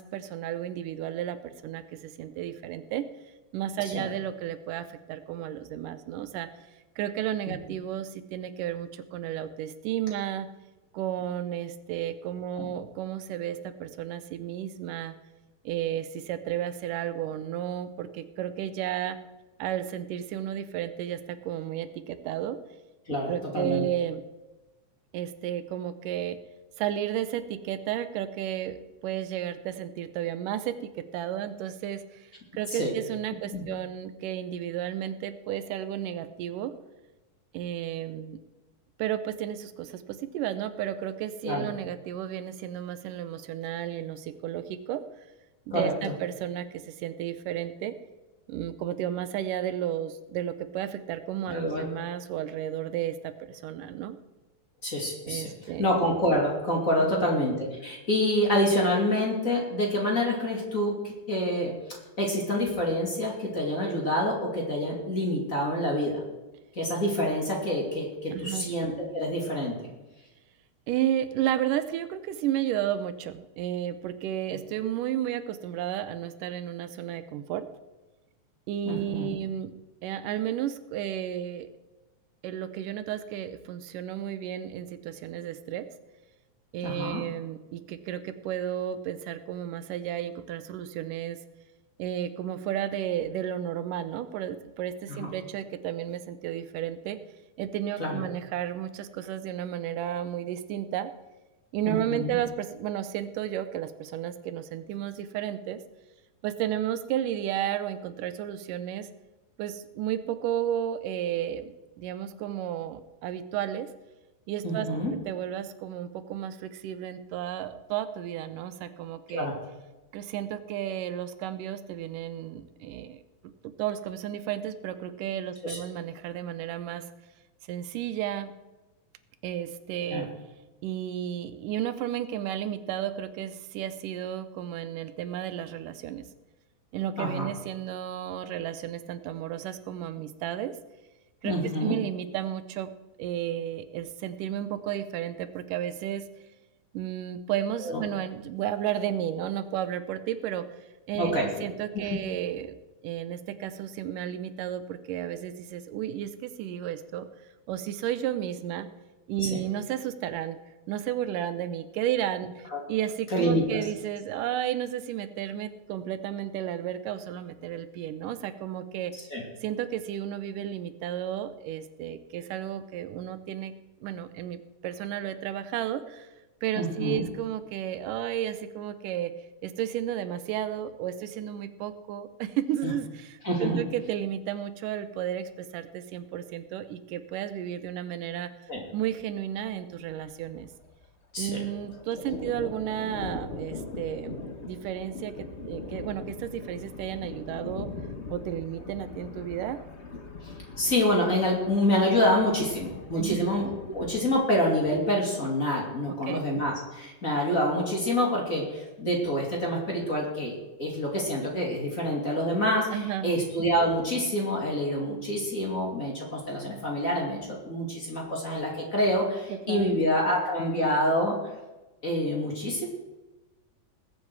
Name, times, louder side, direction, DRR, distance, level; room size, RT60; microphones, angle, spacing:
voice 1, 0.0-3.1 3.5-6.5 7.0-10.5 10.9-15.1 15.7-19.2 19.6-22.6 23.1-24.2 25.1-26.4 26.8-28.8 29.0-36.7 37.5-38.4 39.0-45.0 45.7-47.9 48.5-54.2 55.3-55.9 57.0-57.3 68.3-68.8 70.9-77.7 78.7-79.7 80.0-81.7 82.4-85.9 86.7-91.4 92.0-97.2 97.6-101.1 101.7-105.8 106.4-109.1 109.6-113.9 114.5-114.9 115.3-119.5 120.1-123.2 123.6-127.0 127.7-128.5 129.4-130.3 130.8-136.2 136.9-140.7 141.4-142.9 143.2-146.3 146.9-150.7 151.1-152.7 153.0-157.3 157.7-158.9 159.3-160.6 160.9-169.1 169.6-173.7 174.0-176.3 176.6-179.3 179.6-188.5 188.9-190.7 191.4-194.4 194.7-197.9 198.3-199.8 203.1-203.5 206.3-206.4 212.9-213.3 219.5-220.4, right 11 dB, 90° right, 11 dB, 2.4 m, -33 dB
voice 2, 23.1-23.9 32.8-32.9 33.5-33.6 41.4-41.7 45.7-45.9 51.5-51.9 54.8-55.5 55.8-61.7 62.2-66.2 66.7-69.7 78.9-79.3 86.8-87.2 95.1-95.3 98.0-98.2 101.9-102.3 114.6-115.1 119.3-119.5 125.6-125.8 130.1-130.2 137.2-137.5 141.4-142.0 147.8-148.0 151.2-151.5 151.9-152.2 159.4-159.6 162.7-162.8 163.3-163.6 169.3-169.4 176.8-177.2 182.8-182.9 183.4-183.8 188.7-188.8 191.3-191.6 200.4-221.4 222.0-222.9, equal, 25° left, -2 dB, 2.6 m, -27 dB
Thunder, 188.7-188.9 189.2-189.3 189.6-191.1 191.3-204.3, left 3 dB, 50° left, 0.7 m, -41 dB
20.5 x 7.8 x 4.7 m, 1.1 s
omnidirectional pair, 3.7 m